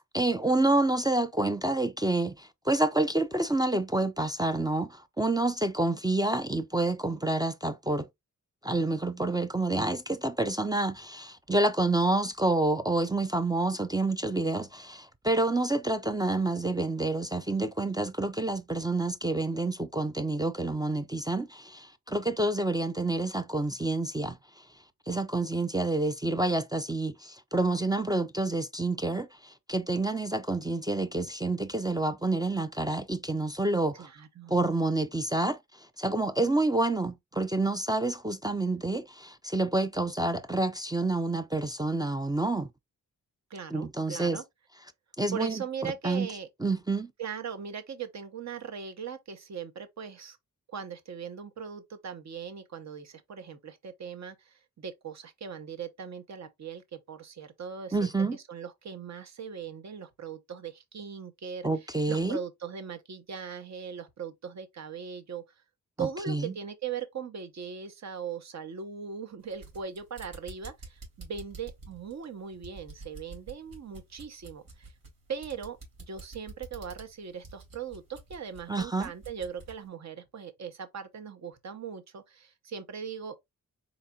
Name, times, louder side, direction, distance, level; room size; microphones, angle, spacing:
voice 1, 0.1-8.1 8.6-24.4 25.1-34.1 34.5-42.7 43.7-44.4 45.2-46.3 46.6-47.1 57.9-58.4 61.6-62.4 66.0-66.5 78.7-79.1, right 2 dB, 15° right, 0.3 m, -28 dB
voice 2, 33.9-34.5 43.5-44.4 45.3-46.5 47.2-50.4 50.7-65.4 66.0-74.9 75.3-75.8 76.1-83.4, right 6 dB, 55° right, 0.9 m, -39 dB
sound 1, 69.4-79.8, right 3 dB, 90° right, 2.4 m, -48 dB
4.1 x 4.0 x 2.2 m
wide cardioid pair, 105°, 33 cm